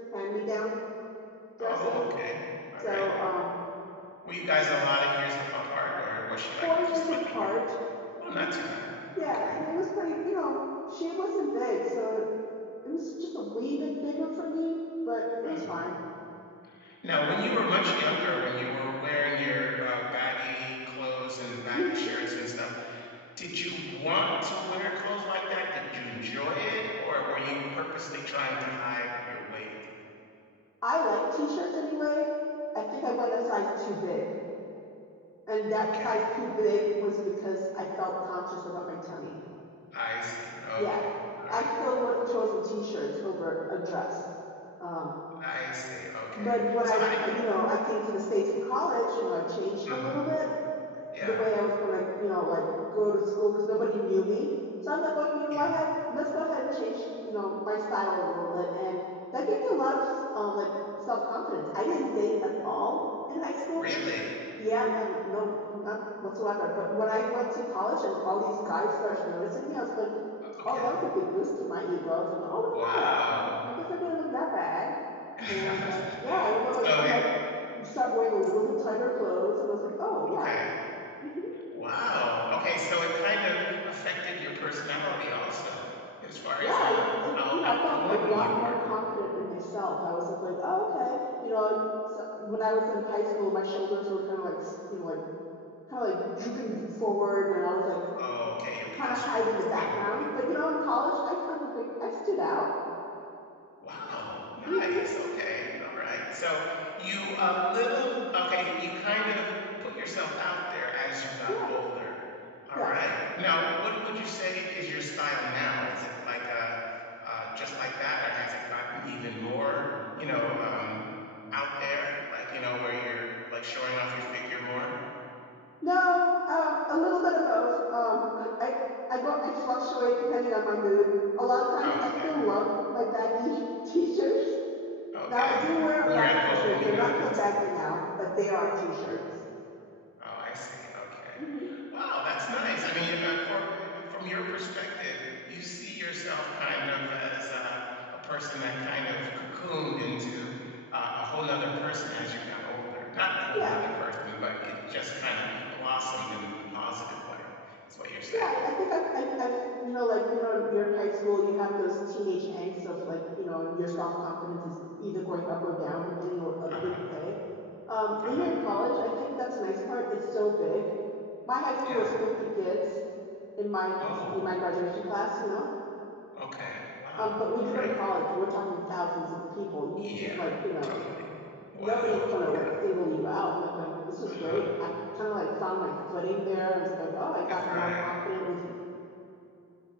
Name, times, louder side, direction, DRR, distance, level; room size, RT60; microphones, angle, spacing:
voice 1, 0.1-0.8 1.6-2.0 2.8-3.5 6.6-7.6 9.2-12.2 12.8-14.8 15.0-15.9 21.7-22.1 30.8-32.3 32.7-34.2 35.5-39.4 40.8-41.0 41.5-44.2 44.8-45.2 46.4-50.5 51.2-52.6 52.9-54.5 54.8-59.0 59.3-60.7 61.1-63.0 63.3-63.9 64.6-70.1 70.6-73.5 73.9-74.9 75.5-77.2 77.7-80.5 81.2-81.5 86.6-91.2 91.4-91.8 92.2-95.2 95.9-98.0 99.0-102.7 104.7-105.0 111.5-111.7 112.8-112.9 125.8-128.7 129.1-131.1 131.4-133.6 133.8-134.5 135.3-139.2 141.4-141.7 153.5-153.8 158.3-159.5 159.8-164.6 165.0-167.3 167.9-170.8 171.5-172.8 173.6-173.9 174.3-175.6 177.2-179.3 179.6-180.9 181.8-188.7, left 1 dB, 15° left, -7 dB, 3.9 m, -29 dB
voice 2, 1.6-2.4 2.7-3.1 4.2-7.5 8.2-8.9 9.2-9.6 15.4-15.8 16.8-23.1 23.4-29.7 35.8-36.2 39.9-40.8 41.4-41.6 45.4-46.6 46.9-47.2 49.9-50.2 51.1-51.4 55.5-55.7 63.7-64.3 70.4-70.9 72.7-73.5 75.4-76.5 76.8-77.2 80.4-80.7 81.7-85.9 86.2-87.0 87.3-88.7 98.1-99.4 99.8-99.9 100.2-100.3 103.8-109.5 109.8-112.2 112.6-119.8 120.1-121.0 121.5-124.9 131.8-132.3 135.1-137.3 140.2-145.2 145.5-158.4 166.7-167.0 168.2-168.5 171.8-172.1 174.0-174.4 176.3-177.3 177.6-177.9 180.0-180.5 180.8-181.1 181.7-182.3 182.6-182.7 184.2-184.6 187.5-188.0, left 2 dB, 50° left, -2 dB, 7.0 m, -32 dB
27.0 x 20.5 x 7.2 m, 2.6 s
head